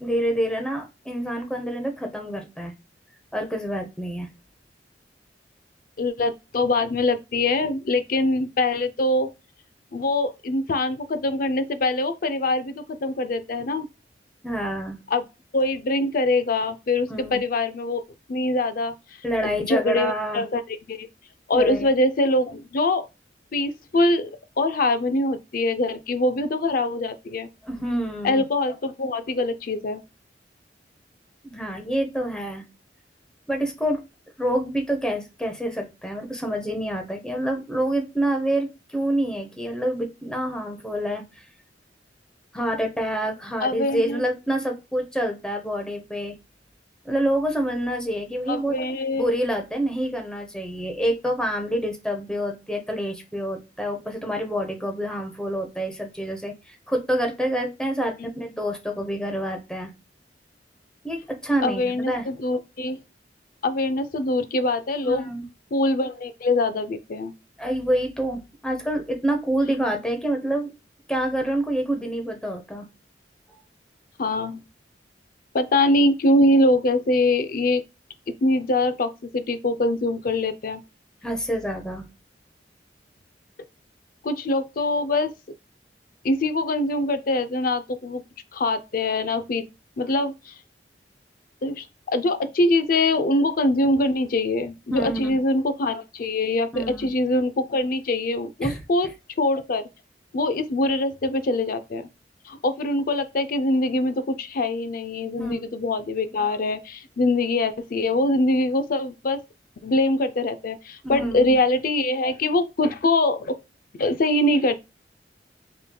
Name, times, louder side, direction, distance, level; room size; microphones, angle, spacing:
voice 1, 0.0-2.7 3.3-4.3 14.4-15.0 17.1-17.4 19.2-20.5 21.5-21.9 27.6-28.4 31.4-32.6 33.5-34.0 34.4-41.2 42.5-46.3 47.0-48.8 49.1-59.9 61.0-62.3 65.1-65.5 67.6-70.7 71.1-72.9 81.2-82.1 94.9-95.4 96.7-97.1 98.6-98.8 105.4-105.5 111.0-111.6, right 1 dB, 5° left, 0.8 m, -27 dB
voice 2, 6.0-9.3 9.9-13.9 15.1-15.2 15.5-18.0 18.3-18.9 19.4-20.6 20.9-21.1 21.5-23.1 23.5-24.3 24.6-27.5 28.2-30.0 43.6-44.2 48.5-49.3 58.2-58.3 61.6-63.0 63.6-65.3 65.7-67.3 74.2-74.6 75.5-77.8 78.4-80.8 84.2-85.3 86.2-88.2 88.5-89.6 90.0-90.5 91.6-99.1 99.4-99.9 100.3-102.1 102.5-109.4 109.8-113.6 113.9-114.8, left 2 dB, 55° left, 0.5 m, -23 dB
5.5 x 3.1 x 2.3 m
head